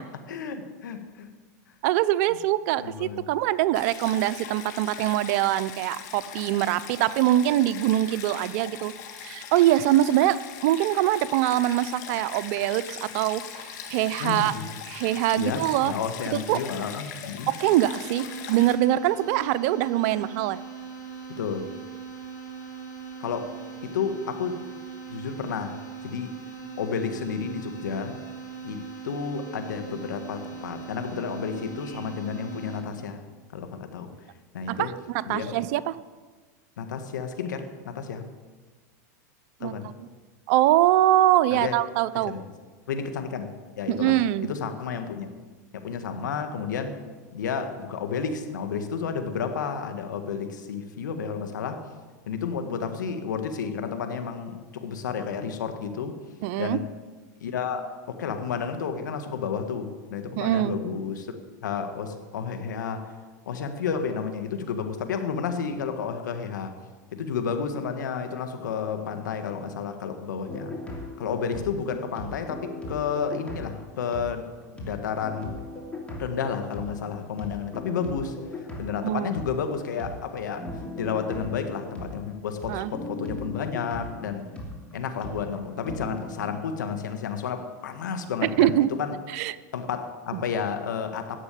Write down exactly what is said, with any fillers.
Aku sebenarnya suka ke situ. Kamu ada nggak rekomendasi tempat-tempat yang modelan kayak kopi Merapi tapi mungkin di Gunung Kidul aja gitu? Oh iya, sama sebenarnya mungkin kamu ada pengalaman masak kayak Obelix atau Heha Heha gitu ya, loh. Itu tuh oke okay nggak sih? Dengar-dengar kan sebenarnya harganya udah lumayan mahal ya. Betul. Kalau itu aku jujur pernah. Jadi Obelix sendiri di Jogja itu ada beberapa tempat, karena kebetulan Obelix itu sama dengan yang punya Natasha, kalau nggak tahu. Nah, apa? Natasha siapa? Natasha skincare, Natasha. Tahu kan? Oh, ya tahu tahu tahu. Klinik kecantikan, ya itu mm. itu sama yang punya, yang punya sama. Kemudian dia buka Obelix. Nah Obelix itu tuh ada beberapa, ada Obelix Sea View apa ya kalau nggak salah. Dan itu buat buat aku sih worth it sih, karena tempatnya emang cukup besar ya, kayak resort gitu. Mm-hmm. Dan ya oke okay lah, pemandangan tuh oke okay, kan langsung ke bawah tuh. Nah itu pemandangan mm. bagus. Uh, oh Heha, Ocean View apa ya namanya, itu juga bagus. Tapi aku belum pernah sih kalau ke, ke Heha. Itu juga bagus tempatnya, itu langsung ke pantai kalau nggak salah kalau ke bawahnya. Kalau Obelix itu bukan ke pantai tapi ke inilah, ke dataran rendah lah kalau nggak salah pemandangannya. Tapi bagus. Beneran tempatnya juga bagus, kayak apa ya, dirawat dengan baik lah tempatnya, buat spot-spot fotonya pun banyak dan enak lah buat kamu. Tapi jangan, saranku jangan siang-siang soalnya panas banget. Itu kan tempat apa ya, uh, atap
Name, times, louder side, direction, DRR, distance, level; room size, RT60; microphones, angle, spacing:
voice 1, 0.3-1.3 2.8-3.2 14.2-14.7 15.4-17.5 21.3-21.7 23.2-23.5 23.8-24.6 25.1-25.8 26.0-26.4 26.8-28.2 28.6-33.2 33.5-34.1 34.5-34.9 35.3-35.5 36.8-38.3 39.6-39.9 41.5-41.8 42.1-42.4 42.9-44.2 44.4-45.3 45.7-46.9 47.3-51.8 52.3-56.2 56.6-56.8 57.4-63.1 63.5-66.8 67.1-70.8 71.2-74.5 74.8-75.5 76.2-78.4 78.8-80.7 81.0-84.5 84.9-89.2 89.7-91.4, left 6 dB, 90° left, 7 dB, 1.6 m, -31 dB
voice 2, 1.8-8.9 9.2-10.4 10.6-13.4 13.9-14.5 14.9-15.9 16.5-16.6 17.5-20.6 34.7-36.0 39.6-39.7 40.5-42.3 43.9-44.5 56.4-56.8 60.4-60.8 79.0-79.3 82.7-82.9 88.4-88.9 89.3-89.5 90.3-90.4, right 14 dB, 60° right, 15 dB, 0.6 m, -23 dB
Stream, 3.7-18.7, left 8 dB, 70° left, 2.0 m, -40 dB
sound 1, 17.6-32.8, right 6 dB, 40° left, 5.7 m, -40 dB
sound 2, 70.5-74.5 74.8-86.3, left 1 dB, 10° left, 3.1 m, -39 dB
11.0 x 8.2 x 9.9 m, 1.4 s
hypercardioid pair, 115°, 10 cm